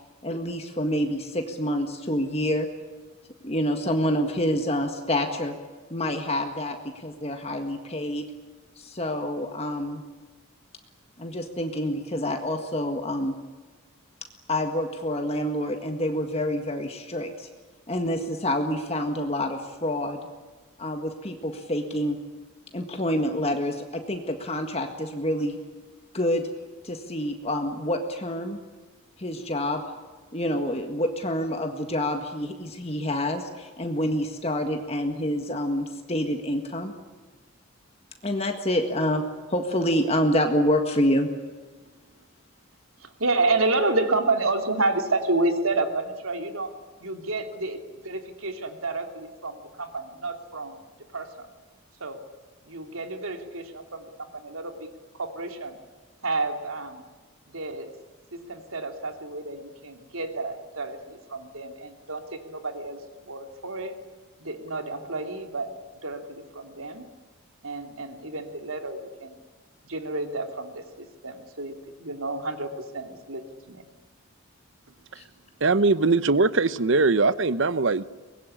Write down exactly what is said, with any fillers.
at least for maybe six months to a year. You know, someone of his uh, stature might have that because they're highly paid. So um, I'm just thinking, because I also, um, I worked for a landlord and they were very, very strict. And this is how we found a lot of fraud uh, with people faking employment letters. I think the contract is really good to see um, what term his job, you know, what term of the job he he has, and when he started, and his um, stated income. And that's it. Uh, hopefully um, that will work for you. Yeah, and a lot of the company also have such a way set up, Anitra, you know, you get the verification directly from the company, not from the person. So you get the verification from the company. A lot of big corporations have um, the system set up such a way that you can get that directly from them and don't take nobody else's word for it, the, not the employee, but directly from them. And, and even the letter, you can generate that from the system, so you, you know one hundred percent is legitimate. Yeah, I mean, Venetia, worst case scenario, I think Bama like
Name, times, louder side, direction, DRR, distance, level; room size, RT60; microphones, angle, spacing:
voice 1, 0.2-2.7 3.4-5.6 5.9-8.2 8.8-10.0 11.2-13.4 14.5-17.5 17.9-20.2 20.8-22.2 22.7-25.6 26.1-26.5 26.8-28.6 29.2-29.8 30.3-36.9 38.2-39.2 39.5-41.3 75.2-75.3, left 1 dB, 30° left, 5 dB, 1.8 m, -27 dB
voice 2, 43.0-46.7 47.0-50.8 51.1-51.5 52.0-52.2 52.7-54.9 55.1-55.8 56.2-57.0 57.5-57.9 58.3-63.0 63.3-63.9 64.4-65.7 66.0-67.0 67.6-69.3 69.8-73.8, right 2 dB, 80° right, 6 dB, 3.0 m, -30 dB
voice 3, 75.6-78.0, right 3 dB, 60° right, 16 dB, 0.8 m, -21 dB
24.5 x 20.5 x 10.0 m, 1.3 s
head